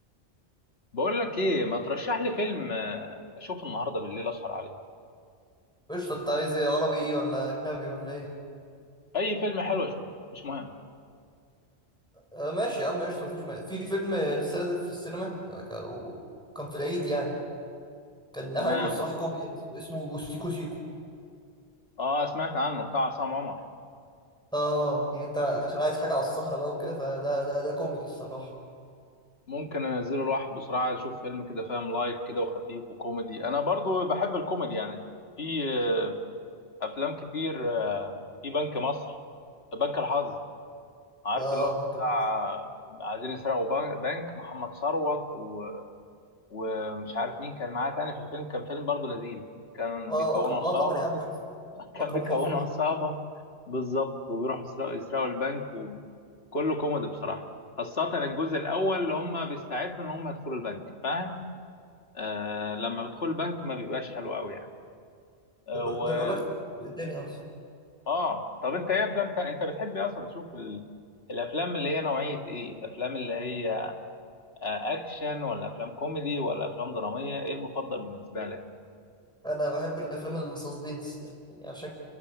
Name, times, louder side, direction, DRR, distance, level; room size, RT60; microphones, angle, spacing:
voice 1, 0.9-4.7 9.1-10.1 10.3-10.7 18.6-19.0 22.0-23.6 29.5-35.0 35.4-36.2 36.8-39.1 39.7-40.4 41.2-41.7 42.0-45.9 46.5-49.4 49.7-51.2 51.7-53.2 53.7-56.0 56.5-57.5 57.8-61.4 62.1-64.7 65.7-66.5 68.1-70.8 71.3-74.0 74.6-78.6, left 2 dB, 65° left, 4 dB, 2.2 m, -31 dB
voice 2, 5.9-8.4 12.3-16.2 16.5-17.4 18.3-20.8 24.5-28.5 41.4-41.8 50.1-51.2 52.0-52.7 65.7-66.4 66.8-67.4 79.4-81.9, right 1 dB, 5° left, -1 dB, 5.0 m, -31 dB
30.0 x 22.0 x 8.2 m, 2.2 s
omnidirectional pair, 1.1 m